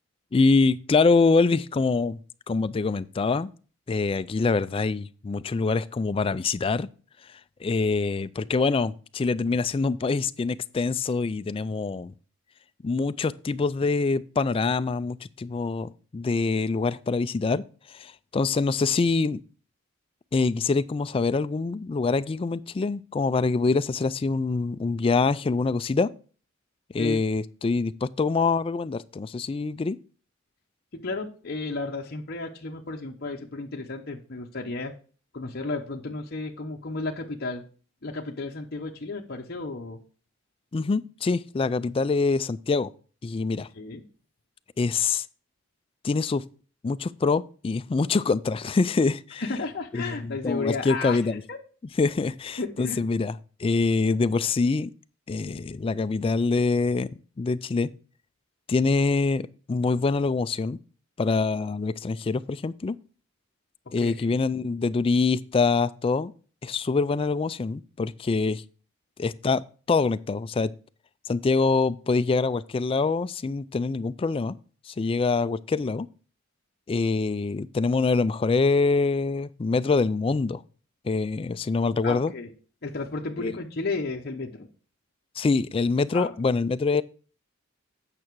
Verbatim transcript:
Y claro, Elvis, como, como te comentaba, eh, aquí la verdad hay muchos lugares como para visitar, eh, porque bueno, Chile termina siendo un país bien extenso y tenemos muchos tipos de panoramas, muchos tipos de lugares para visitar. Entonces, no sé si eh, quisierais como saber algún lugar aquí como en Chile, como para que pudieras hacer así un, un viaje, alguna cosita. Mm, Eh, estoy dispuesto como a recomendarte, no sé si queréis. sí, claro, eh, la verdad siempre a Chile me pareció un país súper interesante, me gustaría conocerlo, de pronto no sé cómo, cómo es la capital, la capital es Santiago de Chile, me parece, o... Ujú, sí, la capital es Santiago. Y mira, Sí. es, tiene sus muchos pros y muchos contras, eh, La como seguridad, cualquier ah. capital. Entonces, mira, eh, de por sí, eh, la capital de, de Chile tiene muy buena locomoción para los extranjeros, por ejemplo, Ok, eh, que vienen de turistas, todo. Es súper buena locomoción porque está todo conectado. O sea, Santiago podéis llegar a cualquier lado sin tener ningún problema. Se llega a cualquier lado. Eh, tenemos uno de los mejores metros del mundo, eh, si no mal ah, ok. recuerdo. El transporte público Eh, en Chile es el metro. sí, el metro, Ah, bueno, el metro es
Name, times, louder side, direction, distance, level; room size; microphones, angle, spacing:
voice 1, 0.3-2.2 2.5-3.5 3.9-6.9 7.6-12.1 12.8-17.6 17.9-19.4 20.3-26.1 26.9-30.0 40.7-42.9 43.2-43.7 44.8-45.3 46.0-46.4 46.8-49.4 49.9-51.4 52.0-54.9 55.3-57.1 57.4-57.9 58.7-60.8 61.2-63.0 63.9-66.3 66.6-68.6 69.2-70.7 71.3-74.5 74.9-76.1 76.9-80.6 81.0-82.3 83.4-83.5 85.4-87.0, left 4 dB, 25° left, 0.3 m, -25 dB
voice 2, 30.9-34.9 35.3-37.6 38.0-40.0 43.7-44.0 49.4-51.2 51.5-51.6 52.6-53.0 64.0-64.3 82.0-82.5 82.8-84.7 86.1-86.3, left 3 dB, 50° left, 0.8 m, -33 dB
8.8 x 5.8 x 4.6 m
head